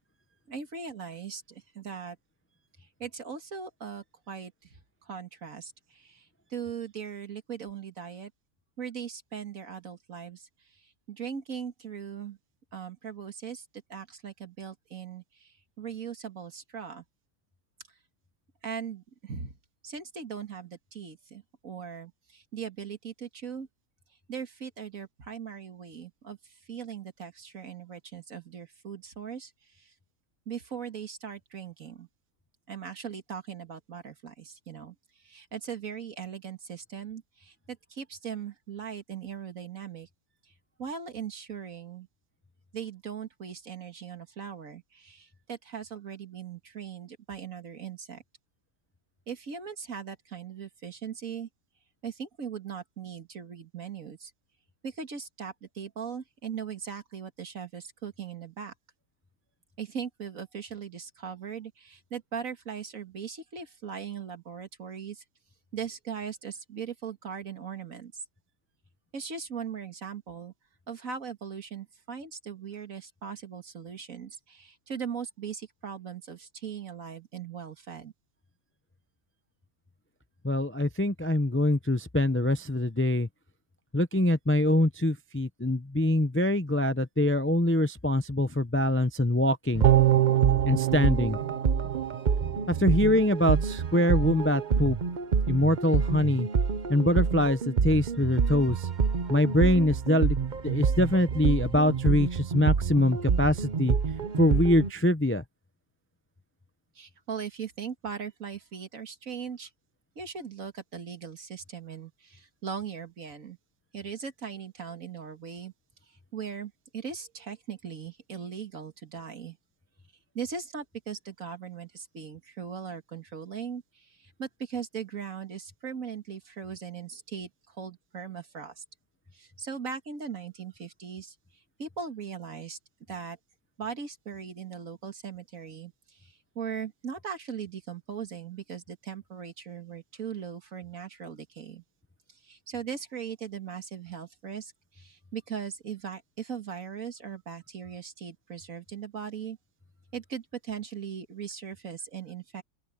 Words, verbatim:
I realized that it's also a quiet contrast to their liquid only diet, where they spend their adult lives drinking through um, proboscis that acts like a built in reusable straw. And since they don't have the teeth or the ability to chew, their feet are their primary way of feeling the texture and richness of their food source before they start drinking. I'm actually talking about butterflies, you know. It's a very elegant system that keeps them light and aerodynamic while ensuring they don't waste energy on a flower that has already been drained by another insect. If humans had that kind of efficiency, I think we would not need to read menus. We could just tap the table and know exactly what the chef is cooking in the back. I think we've officially discovered that butterflies are basically flying laboratories disguised as beautiful garden ornaments. It's just one more example of how evolution finds the weirdest possible solutions to the most basic problems of staying alive and well fed. Well, I think I'm going to spend the rest of the day looking at my own two feet and being very glad that they are only responsible for balance and walking and standing. After hearing about square wombat poop, immortal honey, and butterflies that taste with their toes, my brain is, del- is definitely about to reach its maximum capacity for weird trivia. Well, if you think butterfly feet are strange, you should look at the legal system in Longyearbyen. It is a tiny town in Norway where it is technically illegal to die. This is not because the government is being cruel or controlling, but because the ground is permanently frozen in state called permafrost. So back in the nineteen fifties, people realized that bodies buried in the local cemetery were not actually decomposing because the temperature were too low for natural decay. So this created a massive health risk because if, vi- if a virus or bacteria stayed preserved in the body, it could potentially resurface and infect.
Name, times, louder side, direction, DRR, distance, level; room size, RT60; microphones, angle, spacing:
voice 1, 0.5-2.2 3.0-4.8 5.1-6.3 6.5-8.3 8.8-10.5 11.1-12.4 12.7-13.6 13.9-17.0 18.6-19.5 19.8-23.7 24.3-26.4 26.7-29.5 29.8-29.9 30.5-32.1 32.7-35.0 35.2-40.1 40.8-42.1 42.7-48.2 49.3-51.5 52.0-54.3 54.8-58.7 59.8-65.2 65.7-68.1 69.1-70.5 70.9-78.1 107.0-109.7 110.2-113.6 113.9-115.7 116.3-119.6 120.3-128.8 129.3-131.3 131.8-132.8 133.1-133.4 133.8-135.9 136.2-141.8 142.4-149.6 150.1-152.6, right 7 dB, 65° right, 2.3 m, -39 dB
voice 2, 80.4-83.3 83.9-89.9 90.6-91.4 92.7-95.0 95.5-96.5 96.9-98.9 99.3-100.4 100.6-104.0 104.4-105.4, left 1 dB, 15° left, 0.5 m, -24 dB
sound 1, 89.7-104.9, right 6 dB, 40° right, 0.8 m, -28 dB
sound 2, 89.8-93.2 93.5-93.6, right 13 dB, 90° right, 1.3 m, -25 dB
open air
omnidirectional pair, 1.5 m